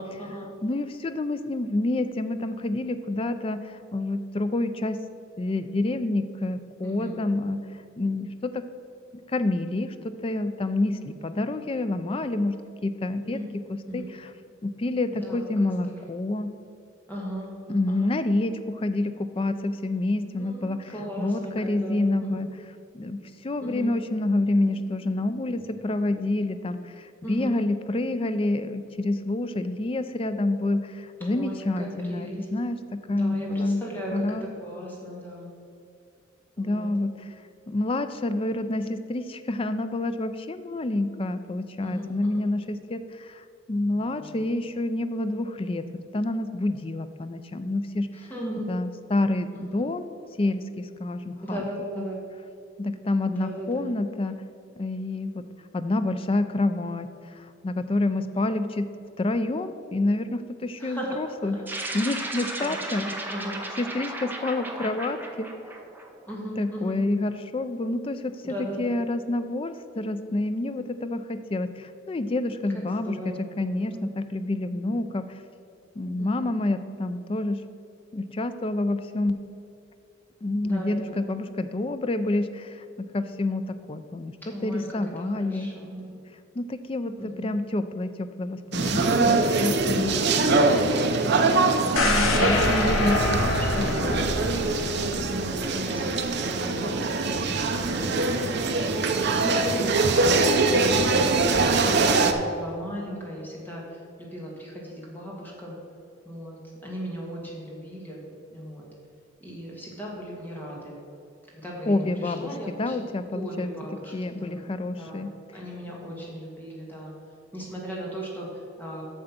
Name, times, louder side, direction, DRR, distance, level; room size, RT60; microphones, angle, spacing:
voice 1, 0.0-0.5 6.8-7.2 13.3-13.4 13.9-14.1 15.1-16.1 17.1-18.2 20.4-22.5 23.6-24.0 27.2-27.6 27.9-28.0 31.3-32.5 33.1-35.5 36.6-36.9 41.8-42.5 48.2-48.7 49.5-49.6 51.4-52.2 53.3-53.9 60.8-61.6 62.6-63.6 66.3-67.0 68.4-68.9 72.7-74.1 76.2-76.6 80.6-81.2 84.5-86.2 87.2-87.5 89.0-90.9 92.0-94.9 95.2-101.1 101.9-105.8 106.2-108.2 108.5-108.9 109.4-110.9 111.5-113.0 113.3-117.1 117.5-119.0, equal, 10° left, -4 dB, 1.8 m, -37 dB
voice 2, 0.6-5.0 5.4-7.6 8.0-8.6 9.3-14.3 14.6-16.5 17.7-22.5 22.9-33.8 34.1-34.4 36.6-37.3 37.7-45.9 46.1-48.3 48.7-50.1 50.4-51.7 52.8-54.4 54.8-55.5 55.7-57.1 57.4-58.9 59.2-61.6 61.9-63.1 63.8-65.5 66.6-75.3 76.0-77.6 78.1-79.4 80.4-85.7 86.6-90.1 92.4-93.4 93.7-94.3 111.9-113.7 114.1-115.3, left 2 dB, 25° left, 10 dB, 0.4 m, -28 dB
sound 1, 61.7-66.4, right 2 dB, 10° right, 0.8 m, -35 dB
sound 2, 88.7-102.3, right 3 dB, 55° right, 0.6 m, -23 dB
sound 3, 92.0-95.9 96.3-96.4, left 2 dB, 80° left, 1.0 m, -26 dB
7.8 x 6.5 x 5.9 m, 2.6 s
head